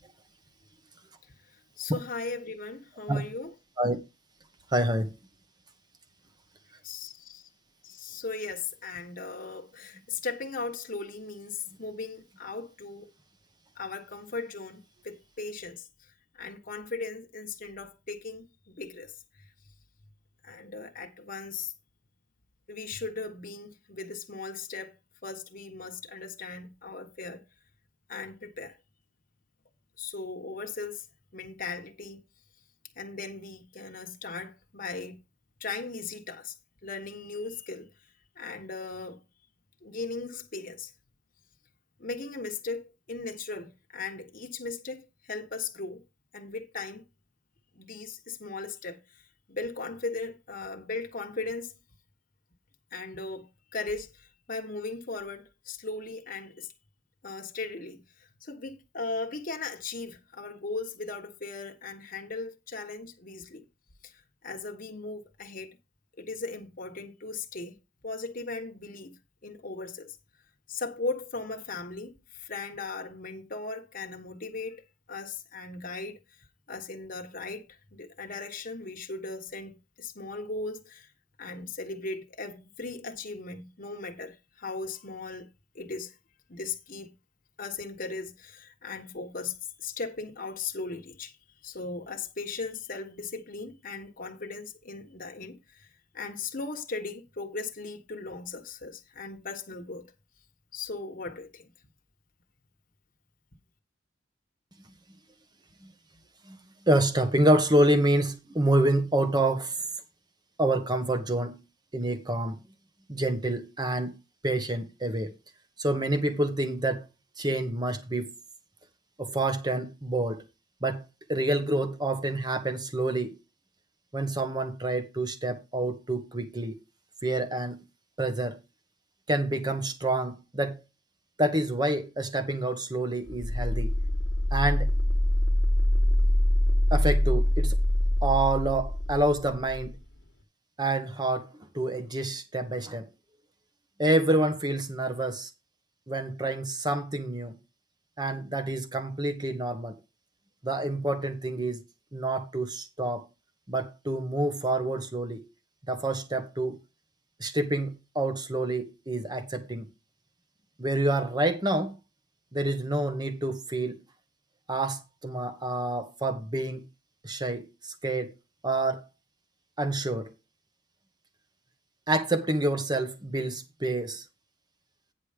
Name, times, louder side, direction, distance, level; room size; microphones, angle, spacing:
voice 1, 1.8-3.5 6.8-7.4 7.8-13.1 13.8-19.5 20.4-21.7 22.7-24.9 25.2-27.4 28.1-28.8 30.0-31.0 31.3-32.2 33.0-35.2 35.6-36.5 36.8-37.9 38.4-39.2 39.8-40.9 42.0-46.0 46.3-47.0 47.7-49.2 49.5-51.7 52.9-56.7 57.2-63.6 64.0-65.8 66.2-67.8 68.0-70.2 70.7-76.2 76.7-81.1 81.4-85.5 85.7-86.1 86.5-87.1 87.6-91.3 91.6-95.9 96.1-100.1 100.7-101.7, left 3 dB, 50° left, 1.3 m, -38 dB
voice 2, 4.7-5.1 106.5-106.6 106.9-109.7 110.6-111.6 111.9-112.6 113.1-114.2 114.4-115.3 115.8-117.1 117.4-118.3 119.2-120.4 120.8-121.0 121.3-123.4 124.1-126.8 127.2-127.8 128.2-128.6 129.3-130.8 131.4-133.9 134.5-134.9 136.9-137.8 138.2-140.0 140.8-141.5 141.7-143.1 144.0-145.5 146.1-147.6 148.2-149.9 150.6-151.8 152.1-153.2 153.7-155.4 155.8-156.8 157.4-159.9 160.8-162.0 162.5-164.0 164.7-166.8 167.2-168.3 168.6-169.0 169.8-170.3 172.1-174.2, right 1 dB, 25° right, 1.4 m, -27 dB
sound 1, 133.3-139.9, left 1 dB, 75° left, 1.4 m, -24 dB
9.8 x 5.4 x 5.1 m
head